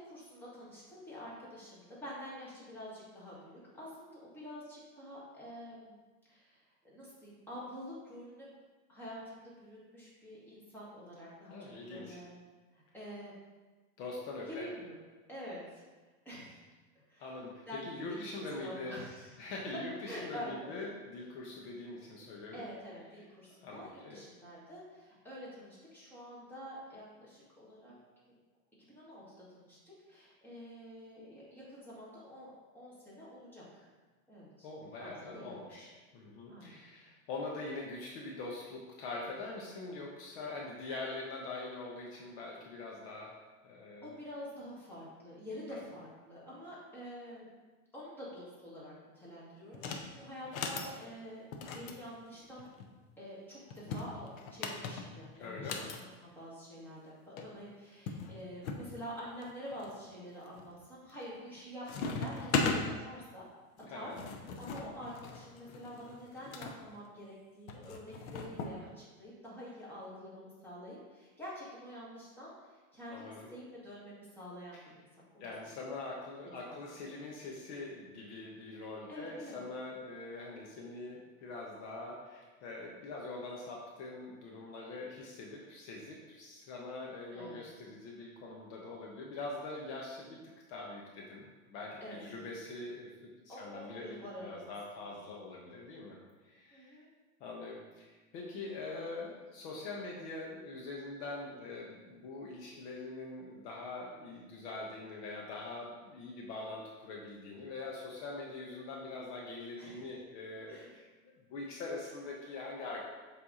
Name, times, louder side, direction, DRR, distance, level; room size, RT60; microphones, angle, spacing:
voice 1, 0.0-6.0 6.2-8.5 8.9-12.4 12.7-13.3 14.5-15.0 15.3-15.8 16.2-16.6 17.1-17.3 17.7-18.2 18.6-19.4 20.0-20.7 22.5-28.0 28.3-28.4 28.9-29.2 29.5-33.9 34.3-34.7 35.0-35.9 36.5-36.8 44.0-47.5 47.9-52.7 53.2-55.8 56.2-63.4 63.9-64.1 64.6-75.0 75.3-75.7 76.7-76.8 79.1-79.6 87.3-87.7 92.0-92.2 93.5-95.1 96.7-97.1 109.8-110.1 110.7-110.9, equal, 5° left, -8 dB, 2.0 m, -47 dB
voice 2, 11.5-12.2 14.0-14.7 17.2-19.0 19.4-22.6 23.6-24.2 34.6-43.4 43.6-44.1 45.7-45.8 55.4-55.9 63.9-64.2 73.1-73.5 74.7-74.9 75.4-96.2 96.4-97.0 97.4-113.0, left 3 dB, 50° left, -2 dB, 1.1 m, -43 dB
sound 1, 49.7-50.1 50.4-50.9 51.5-52.9 53.7-56.0 57.1-57.2 57.4-57.5 58.1-58.9 59.4-59.9 60.5-60.8 61.2-61.6 61.9-62.8 63.8-66.7 67.7-68.8, left 4 dB, 65° left, 1.0 m, -38 dB
7.4 x 3.5 x 4.1 m, 1.3 s
supercardioid pair, 140°, 44 cm